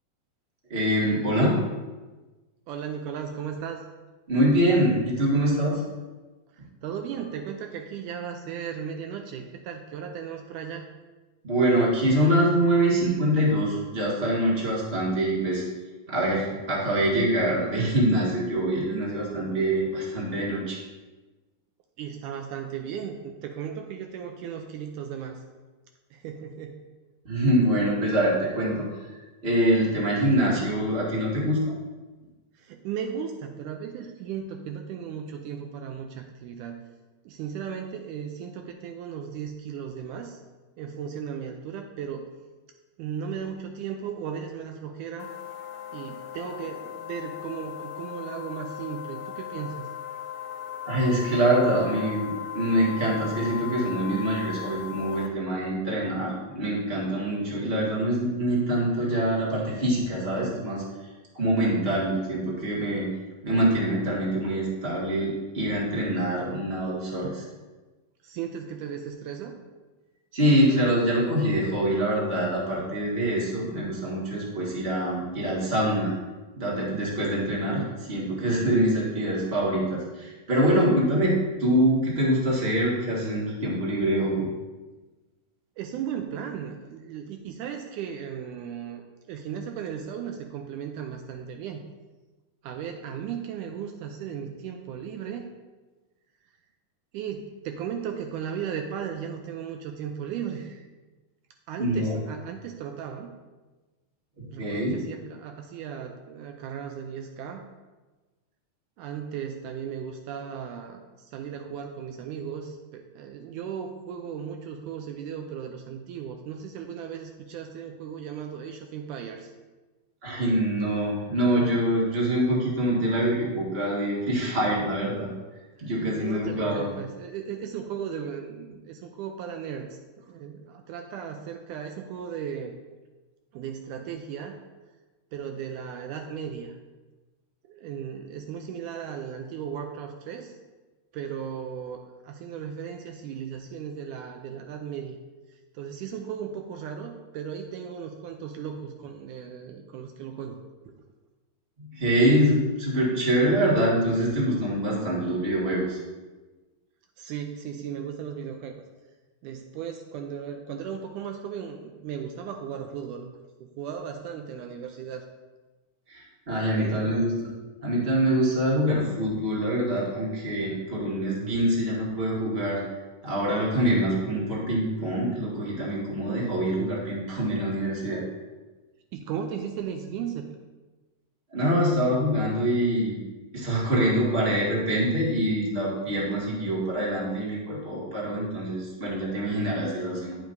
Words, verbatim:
Em, hola, Hola Nicolás, ¿cómo estás? muy bien. ¿Y tú cómo estás? ¿Todo bien? Te cuento que aquí ya va a ser medianoche. ¿Qué tal? ¿Qué hora tenemos por allá? Bueno, aquí son las nueve y cincuenta y dos. Ya está de noche bastante y pues, a ver, acabé de llegar del gimnasio. Yo voy al gimnasio bastante, bastante de noche. Y está bastante bien. Te comento que yo tengo aquí unos kilitos de más. Bueno, pues a ver, te cuento. El tema del gimnasio, ¿a ti no te gusta? Me gusta, pero a veces siento que no tengo mucho tiempo para mucha actividad. Y sinceramente, eh, siento que tengo unos diez kilos de más en función a mi altura, pero no me da mucho tiempo o a veces me da flojera y tengo que ver cómo, cómo lo hago más simple. ¿Tú qué piensas? Ay, es que la verdad me, me encanta, es que siento que somos mis mayores hobbies como el tema de entrenar, me encanta mucho y la verdad no es ni tanto ya la parte física, ¿sabes? Es más como mental, siento que me, me mantiene mentalmente muy estable el ir a entrenar una o dos horas. ¿Sientes que te desestresa? Sí, claro, ya lo cogí de hobby, la verdad. Aparte de eso, me gusta mucho después ir a ir al sauna da- de- después de entrenar. Siento que es de mis actividades favoritas. Pero bueno, cuéntame, ¿tú qué te gusta hacer? ¿Qué haces en tu tiempo libre o Es un buen plan. Y, y sabes que em, el gimnasio con el sauna se complementan bastante bien. A ver, a mí qué me gusta hacer en mi tiempo libre. Y te comento que con la vida de padre ya no tengo mucho tiempo libre. Antes, no? a- antes trotaba. Recuerdo que Ok. hacía, ca- hacía eh, carreras de diez K. Antes también me gustaba salir a jugar con mis amigos. pe- eh, Yo juego muchos juegos de video, pero de los antiguos. No sé si alguna vez escuchaste de un juego llamado Age of Empires. Ay, no, no, yo, yo soy un poquito de la época de Free Fire, la verdad. Yo casi no No he te jugado. preocupes, e- e- es un juego de, es un juego para nerds. Eh, trata acerca, es un juego de, de estrategia, pero de la Edad Media. En- es muy similar al antiguo Warcraft tres, pero haciendo referencia a civilizaciones de la, de la Edad Media. Entonces sí es un juego un poco raro, pero ahí tengo unos cuantos locos con, el- con los que lo juego. Ok, su- súper chévere, la verdad. Entonces te gustan bastante los videojuegos. Sí, sí, sí, me gustan los videojuegos. Después, cuando, cuando era un poco más joven, me gustaba jugar fútbol. Jugaba bastante en la universidad. Ay, a mí también me gusta. A mí también me gusta jugar fútbol, la verdad, aunque por un esguince ya no puedo jugar. Ahora lo cambié más como por ping pong, lo cogí también como de hobby el jugar ping pong en la universidad. ¿Y cómo te hiciste el esguince? No, estaba jugando y estaba corriendo, paré de repente y la pierna siguió para adelante y mi cuerpo paró, entonces, bueno, ya te imaginarás esa escena.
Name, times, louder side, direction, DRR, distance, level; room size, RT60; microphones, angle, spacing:
voice 1, 0.7-1.6 4.3-5.8 11.4-15.6 16.1-20.8 27.2-28.9 29.4-31.7 50.9-60.8 61.3-63.1 63.4-67.4 70.3-76.1 76.6-84.5 101.8-102.1 104.4-104.9 120.2-125.3 125.8-126.9 151.8-156.0 166.1-167.3 167.8-172.8 173.2-178.2 181.5-183.2 183.5-190.4, right 1 dB, 25° right, -5 dB, 1.2 m, -25 dB
voice 2, 2.7-3.9 6.6-10.9 22.0-25.4 26.1-26.8 32.6-36.8 37.3-40.4 40.8-42.3 43.0-45.3 45.9-49.9 68.2-69.6 85.8-91.8 92.6-95.5 97.1-100.8 101.7-103.3 104.5-107.6 109.0-119.5 125.8-125.9 126.2-132.8 133.5-134.6 135.3-136.8 137.6-140.6 141.1-145.2 145.7-151.0 157.2-158.8 159.4-165.3 166.8-167.3 179.1-180.5 184.0-184.2, right 8 dB, 85° right, 4 dB, 1.8 m, -36 dB
sound 1, 45.2-55.3, left 10 dB, 75° left, 2.3 m, -38 dB
10.5 x 7.7 x 2.7 m, 1.2 s
omnidirectional pair, 4.1 m